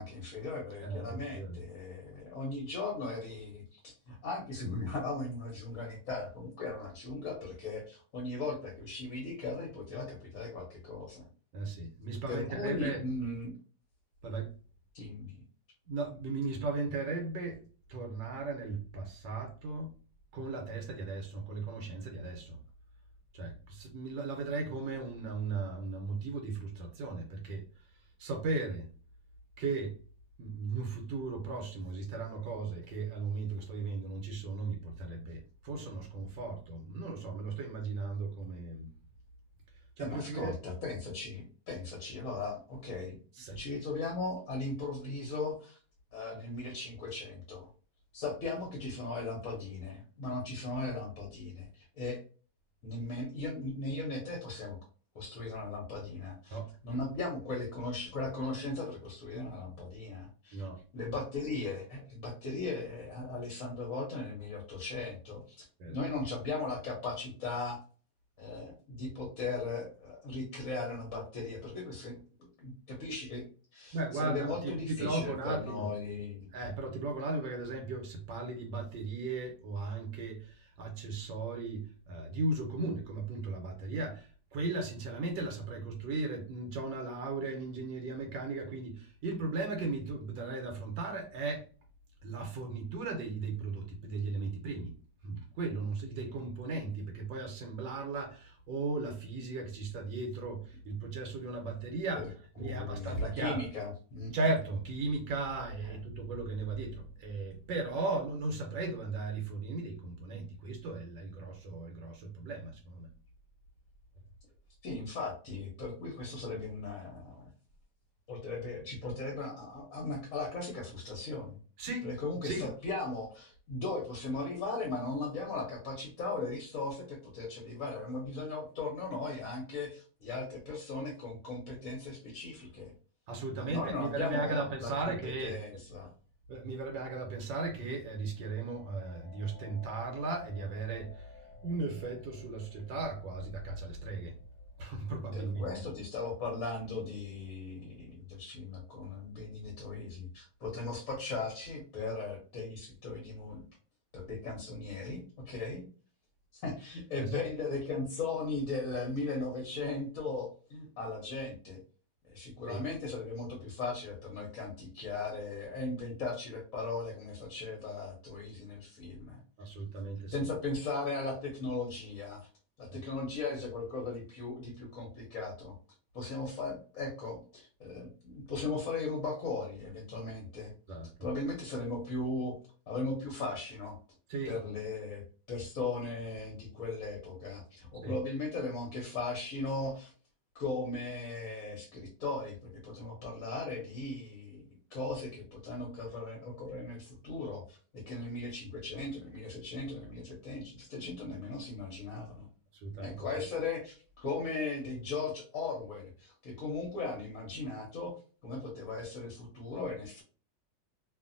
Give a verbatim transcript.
Anche inferiore perché chiaramente, ehm, ogni giorno eri anche se non eravamo in una giungla in Italia, comunque era una giungla perché ogni volta che uscivi di casa ti poteva capitare qualche cosa. Eh sì, mi Per cui, spaventerebbe... mhmm Vai, vai. dimmi. No, mi, mi spaventerebbe tornare nel passato con la testa di adesso, con le conoscenze di adesso. Cioè, s- mi- la la vedrei come un, una- un motivo di frustrazione, perché sapere che in un futuro prossimo esisteranno cose che al momento che sto vivendo non ci sono, mi porterebbe forse a uno sconforto. Non lo so, me lo sto immaginando come... Cioè, ma Capire... ascolta, pensaci, pensaci. Allora, ok, Sì. ci ritroviamo all'improvviso eh, nel millecinquecento. Sappiamo che ci sono le lampadine, ma non ci sono le lampadine. E nemmeno io, né io né te possiamo costruire una lampadina. No, Non abbiamo quelle conosc- quella conoscenza per costruire una lampadina. no, Le batterie, eh, le batterie, eh, Alessandro Volta nel milleottocento. Noi non abbiamo la capacità eh, di poter eh, ricreare una batteria, perché questo, capisci che Beh, sarebbe guarda, molto ti, ti blocco un difficile per attimo. noi. Eh, però ti blocco un attimo perché, ad esempio, se parli di batterie o anche accessori eh, di uso comune, come appunto la batteria, quella sinceramente la saprei costruire. Ho una laurea in ingegneria meccanica, quindi il problema che mi troverei ad affrontare è la fornitura dei, dei prodotti, degli elementi primi. Quello, non so, dei componenti, perché poi assemblarla o la fisica che ci sta dietro il processo di una batteria Eh, mi è abbastanza La chiaro. chimica. mm. Certo, chimica e tutto quello che ne va dietro, eh, però non, non saprei dove andare a rifornirmi dei componenti. Questo è il, il grosso, il grosso problema, secondo me. Sì, infatti, per cui questo sarebbe una, porterebbe- ci porterebbe a- a una- alla classica frustrazione, perché Sì, comunque sì, sappiamo dove possiamo arrivare, ma non abbiamo la capacità o le risorse per poterci arrivare. Abbiamo bisogno attorno a noi anche di altre persone con competenze specifiche. Noi assolutamente. non Mi verrebbe anche da abbiamo la pensare che competenza. Eh, Mi verrebbe anche da pensare che eh, rischieremo eh, di ostentarla e di avere un effetto sulla società quasi da caccia alle streghe, Per probabilmente. questo ti stavo parlando di- del film con Benedetto Risi. Potremmo spacciarci per degli scrittori di mu- per dei canzonieri, ok? E Eh sì. vendere canzoni del millenovecento alla gente. E Sì. Sicuramente sarebbe molto più facile per noi canticchiare e inventarci le parole come faceva Troisi nel film, Assolutamente sì. senza pensare alla tecnologia. La tecnologia è già qualcosa di più, di più complicato. Possiamo fare, ecco, eh, possiamo fare i rubacuori eventualmente. Esatto. Probabilmente saremo più, avremo più fascino per Sì, le persone di quell'epoca, o sì, probabilmente avremo anche fascino come scrittori, perché potremo parlare di cose che potranno occorrere, occorrere nel futuro e che nel millecinquecento, nel milleseicento, nel millesettecento nemmeno si immaginavano. assolutamente Ecco, sì. essere come dei George Orwell, che comunque hanno immaginato come poteva essere il futuro e nel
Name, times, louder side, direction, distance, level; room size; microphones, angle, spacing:
voice 1, 0.0-11.2 12.3-13.5 14.9-15.4 40.0-43.2 43.6-45.8 46.1-47.7 48.1-52.2 52.8-54.8 55.1-56.6 56.8-60.6 60.9-67.8 68.4-72.2 72.6-73.5 73.7-76.5 102.1-102.3 102.6-104.3 105.8-105.9 114.8-117.5 118.3-121.6 122.0-132.9 133.6-136.1 145.3-153.6 154.1-155.8 156.5-161.8 162.3-169.4 170.3-172.5 172.8-175.7 176.1-180.7 181.2-182.5 182.9-184.0 184.4-190.1 190.5-202.5 203.0-208.1 208.4-210.2, left 3 dB, 60° left, 1.0 m, -38 dB
voice 2, 0.8-1.6 11.5-13.0 14.2-14.5 15.9-20.0 20.3-22.6 23.3-27.6 28.2-28.9 29.6-30.0 30.4-38.9 40.0-40.5 43.3-43.6 56.5-56.7 60.5-60.8 65.8-66.0 73.9-75.9 76.5-91.7 92.2-95.0 95.2-103.7 104.3-113.1 121.8-122.1 122.4-122.7 133.3-135.6 136.5-144.4 144.8-145.7 157.2-157.4 162.7-162.8 169.6-170.5 172.9-173.0 180.9-181.1 184.3-184.5 188.0-188.1 202.7-203.3, right 3 dB, 85° right, 1.3 m, -36 dB
sound 1, 138.0-147.5, left 5 dB, 15° left, 1.3 m, -58 dB
2.8 x 2.5 x 2.5 m
omnidirectional pair, 2.0 m